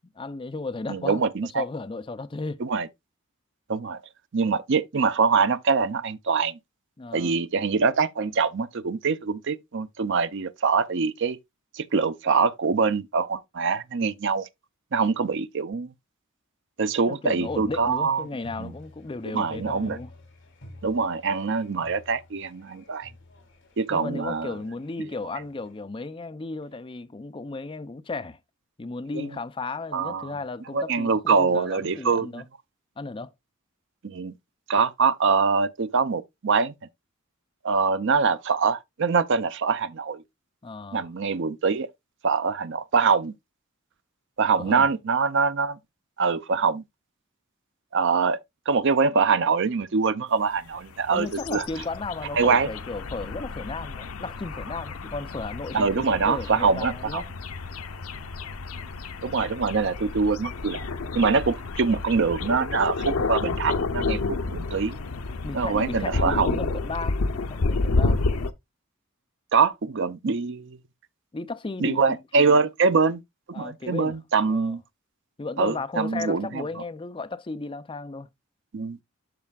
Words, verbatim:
Ăn nói chung là thấy đắt Ừm, quá, đúng rồi, chính mà xác. so với Hà Nội sao đắt thế? Đúng rồi, đúng rồi. Nhưng mà với nhưng mà phở Hòa nó cái là nó an toàn, tại Ờ. vì chẳng hạn như đối tác quan trọng á, tôi cũng tiếc tôi cũng tiếc, ơ, tôi mời đi làm phở tại vì cái chất lượng phở của bên phở Hòa á nó ngang nhau, nó hông có bị, kiểu, lên xuống. Tức Tại kiểu nó vì ổn tôi định, đúng không? có Cứ ngày nào nó ừm, cũng cũng đều đúng đều rồi, thế nó ổn mà, đúng định. không? Đúng rồi, ăn nó mời đối tác đi ăn nó an toàn, chứ Nhưng mà còn, nếu mà, kiểu, ờ, muốn đi, đi kiểu, ăn, kiểu kiểu, mấy anh em đi thôi, tại vì cũng cũng mấy anh em cũng trẻ, thì muốn đi khám phá là thứ ờ, nhất, thứ hai là mấy công quán tác ăn cũng không local rồi dám địa tự phương ăn á. đâu. Ăn ở đâu? Ừm, có, có, ờ, tôi có một quán nè, ờ, nó là phở, nó nó tên là phở Hà Nội, Ờ. nằm ngay Bùi Tí á, phở Hà Nội, phở Hồng. Phở Phở Hồng nó Hồng. nó nó nó ừ, phở Hồng. Ờ, có một cái quán phở Hà Nội nữa nhưng mà tui quên mất ông ở Hà Nội nên là, Ơ, ơ, nó tôi chắc là kiếm quán nào mà nó hai phải quán. phải, kiểu, phở rất là phở Nam, đặc trưng phở Nam, còn phở Hà Nội thì Ừ, đúng rồi chỉ có đó, ở phở Hồng á, Đà phở đúng Hồng. không? Đúng rồi, đúng rồi, nên là tui tui quên mất tui nhưng mà nó cũng chung một con đường, nó nó ở khúc, ơ, Bình Thạnh, nó ngay Bùi Tí, Bình nó là Thạnh quán Bình tên là Thạnh phở Bùi Tí Hồng. gần quận ba, Bình Thạnh gần quận ba. Có, cũng gần, đi Đi taxi đi thì qua ngay bên, kế bên, đúng rồi, À, kế kế bên à? bên, Ờ, tầm thì bọn tôi ừ, vào không có tầm xe đâu, quận chắc hai, bốn anh quận một. em cứ gọi taxi đi lang thang thôi. Ừm.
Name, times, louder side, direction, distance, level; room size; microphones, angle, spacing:
voice 1, 0.2-1.2 1.5-2.6 7.0-7.3 17.1-20.1 23.9-28.4 28.8-32.4 33.0-33.3 40.6-41.0 44.6-44.9 51.1-57.3 63.2-63.5 65.4-68.2 71.3-72.6 73.5-74.2 74.5-74.7 75.4-78.3, left 3 dB, 25° left, 0.5 m, -35 dB
voice 2, 0.9-1.6 2.6-2.9 3.7-4.0 4.3-6.6 7.1-11.4 11.7-14.5 14.9-15.9 16.8-18.3 18.6-18.7 19.3-20.0 20.8-23.1 23.8-24.5 29.1-29.3 29.9-30.3 30.7-32.4 34.0-34.4 34.7-36.7 37.6-40.2 40.9-41.9 42.2-43.3 44.4-45.8 46.2-46.8 47.9-48.4 48.7-51.7 52.3-52.7 55.7-57.2 59.2-60.9 61.1-65.0 65.5-66.6 67.9-68.1 69.5-70.8 71.8-73.2 73.5-74.8 75.6-76.6 78.7-79.0, right 5 dB, 55° right, 0.6 m, -24 dB
sound 1, 17.4-25.8, left 1 dB, 60° left, 3.4 m, -49 dB
sound 2, 50.8-68.5, left 3 dB, 85° left, 0.7 m, -30 dB
13.0 x 4.4 x 2.3 m
head